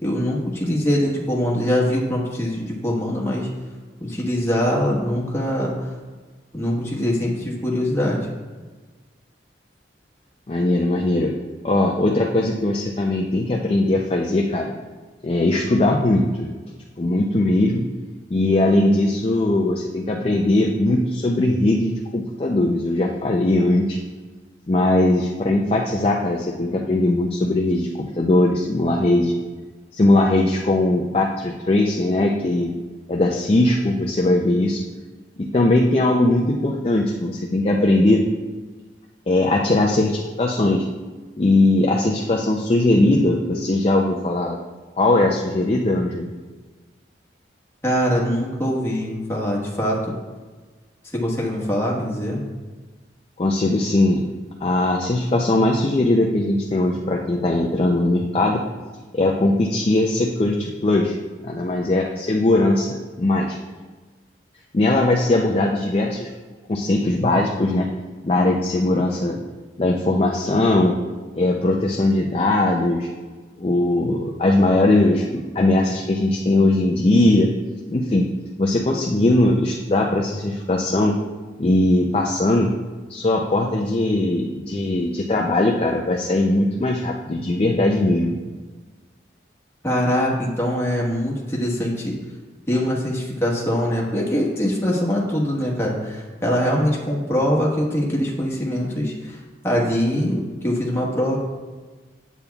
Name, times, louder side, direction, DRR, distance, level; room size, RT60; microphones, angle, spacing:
voice 1, 0.0-3.5 4.0-5.9 6.5-8.3 47.8-50.0 51.1-52.4 89.8-92.1 92.7-101.4, equal, 15° left, -3 dB, 1.2 m, -23 dB
voice 2, 10.5-11.3 11.6-14.7 15.2-16.5 17.0-17.9 18.3-24.0 24.7-29.3 29.9-32.7 33.1-34.8 35.4-38.2 39.3-40.9 41.4-44.6 45.0-46.3 53.4-54.2 54.6-58.6 59.1-61.2 61.4-63.6 64.7-66.3 66.7-67.9 68.2-69.4 69.8-71.0 71.3-73.1 73.6-77.5 77.9-78.3 78.6-81.2 81.6-82.7 83.1-88.4, left 2 dB, 30° left, 0 dB, 0.4 m, -20 dB
8.7 x 8.1 x 2.3 m, 1.3 s
head